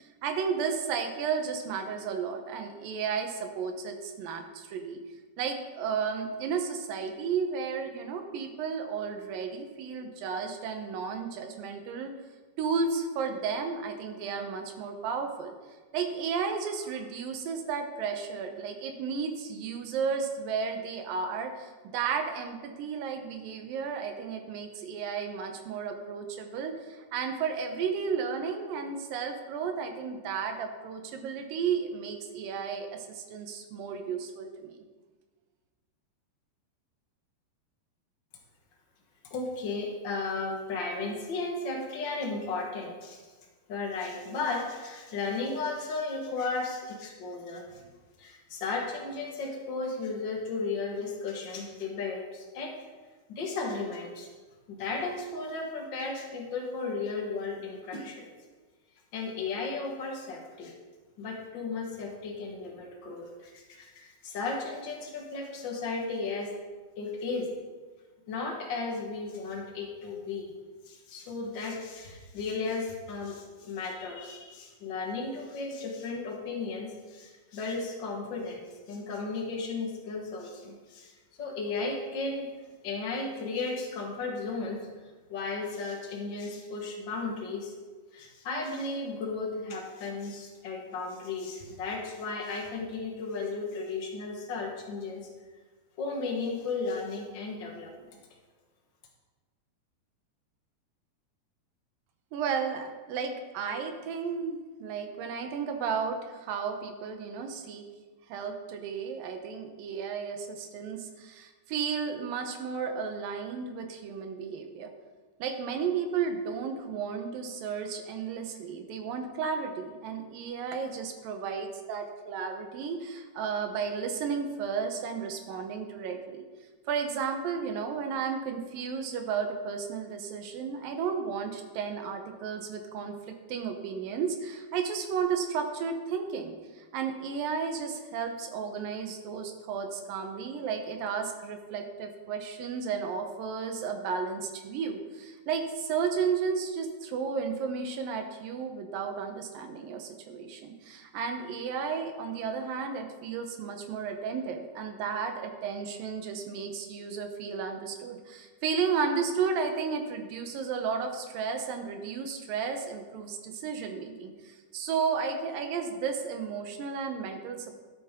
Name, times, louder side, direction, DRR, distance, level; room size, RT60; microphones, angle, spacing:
voice 1, 0.2-5.0 5.4-12.1 12.6-15.5 15.9-34.8 102.3-107.8 108.3-114.9 115.4-126.5 126.9-167.8, right 6 dB, 70° right, 5 dB, 2.6 m, -33 dB
voice 2, 39.2-43.3 43.7-47.9 48.2-52.7 53.3-54.3 54.7-58.3 59.1-60.7 61.2-66.5 67.0-67.5 68.3-70.5 70.8-84.8 85.3-87.7 88.1-95.3 96.0-98.2, left 3 dB, 75° left, 0 dB, 1.0 m, -35 dB
12.5 x 10.5 x 3.7 m, 1.4 s
omnidirectional pair, 4.4 m